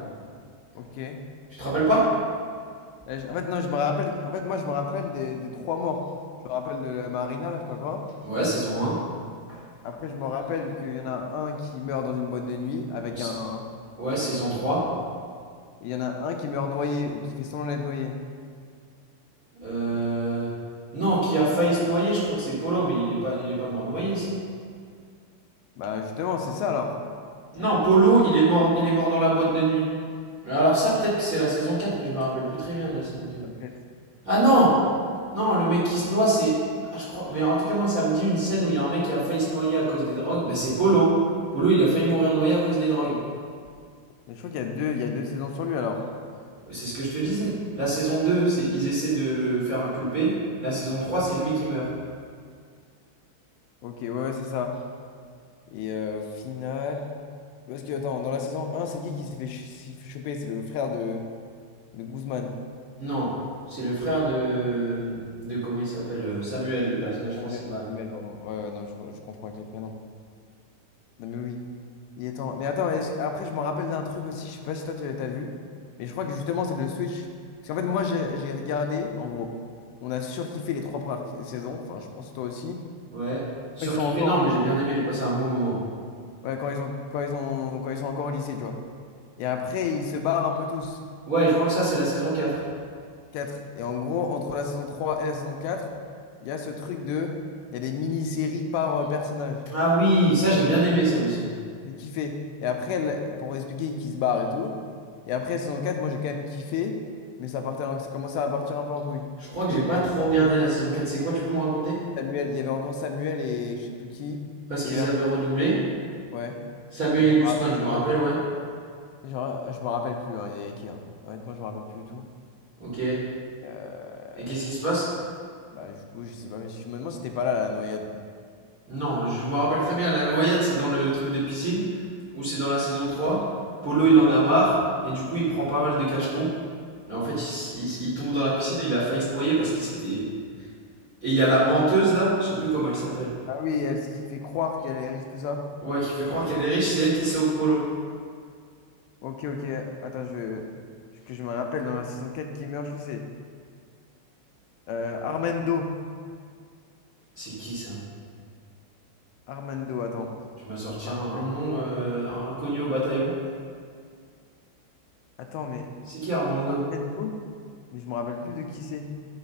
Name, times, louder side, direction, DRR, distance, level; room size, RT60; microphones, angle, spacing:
voice 1, 0.8-1.2 3.1-6.0 6.4-8.0 9.8-13.6 15.8-18.2 25.8-26.9 33.4-33.8 44.3-46.0 53.8-54.8 55.7-57.1 57.7-61.3 61.9-62.6 67.4-69.9 71.2-71.6 72.2-75.5 76.0-77.3 77.6-79.5 80.0-82.8 83.8-84.5 86.4-88.8 89.4-91.0 93.3-95.9 96.4-97.4 97.7-99.6 101.8-104.8 105.3-107.0 107.4-109.3 109.7-109.9 110.2-110.5 112.2-114.4 114.8-115.3 116.3-116.6 117.1-118.0 119.2-122.3 123.6-124.5 125.7-128.1 134.2-134.4 137.4-137.5 143.5-145.6 149.2-150.7 151.3-153.2 154.9-155.9 159.5-160.3 161.1-161.9 165.4-165.9 166.7-167.4 167.9-169.1, left 5 dB, 85° left, 3 dB, 2.7 m, -30 dB
voice 2, 1.5-2.2 8.2-9.0 9.5-9.6 13.1-13.3 14.0-14.9 19.6-20.5 20.9-24.4 27.5-29.8 30.4-33.4 34.2-34.9 35.3-36.6 36.9-41.2 41.5-43.2 46.7-51.9 63.0-63.4 63.7-67.9 83.1-83.5 83.7-85.8 91.2-92.6 99.7-101.5 109.4-112.0 114.7-115.9 116.9-118.4 122.8-123.2 124.3-125.1 128.9-132.0 132.3-133.5 133.8-134.7 135.0-136.5 137.1-140.3 141.2-143.3 145.8-147.9 157.3-158.0 160.6-163.3 166.0-166.8, right 2 dB, 40° right, -9 dB, 1.3 m, -24 dB
11.5 x 3.9 x 5.6 m, 2.1 s
omnidirectional pair, 5.3 m